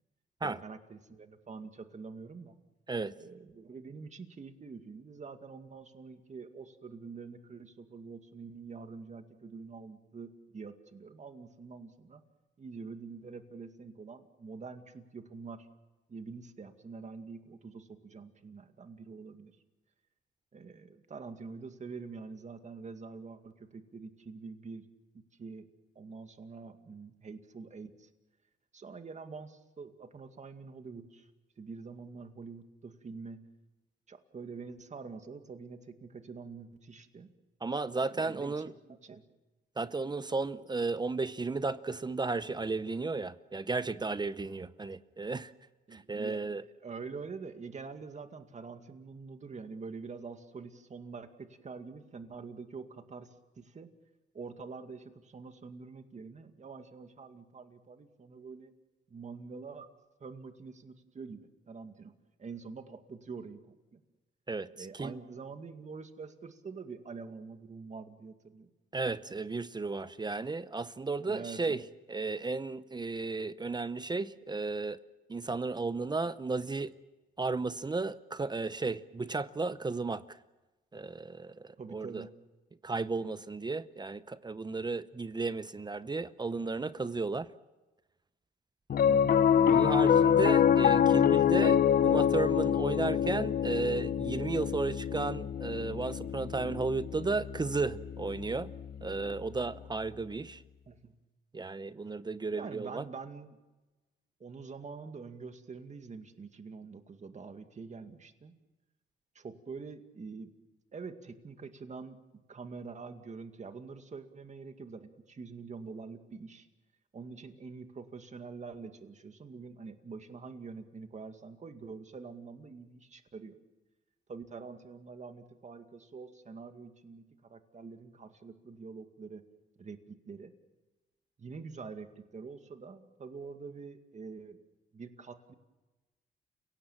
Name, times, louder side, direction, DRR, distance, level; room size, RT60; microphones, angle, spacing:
voice 1, 0.4-2.5 3.1-12.2 12.6-15.7 16.1-19.5 20.5-24.9 25.1-25.7 26.0-28.1 28.7-31.3 31.6-33.4 34.1-37.3 38.0-39.2 45.9-53.9 54.3-58.7 59.1-59.9 60.2-62.1 62.4-64.0 64.8-68.7 71.2-71.8 81.8-82.3 89.0-89.4 100.9-101.1 102.5-103.6 104.4-108.5 109.3-110.5 110.9-112.2 112.5-116.7 117.1-123.6 124.3-129.4 129.8-130.5 131.4-134.6 134.9-135.5, right 4 dB, 35° right, 7 dB, 2.2 m, -46 dB
voice 2, 37.6-38.7 39.8-45.5 45.9-46.6 64.5-65.1 68.9-71.8 72.1-75.0 75.3-76.9 77.4-80.2 80.9-82.2 82.8-87.5 89.6-98.7 99.0-100.6 101.5-103.0, right 3 dB, 20° right, 14 dB, 0.7 m, -34 dB
Piano, 88.9-99.4, left 8 dB, 50° left, 0.8 m, -26 dB
30.0 x 17.5 x 7.4 m, 1.1 s
cardioid pair, 90°, 20 cm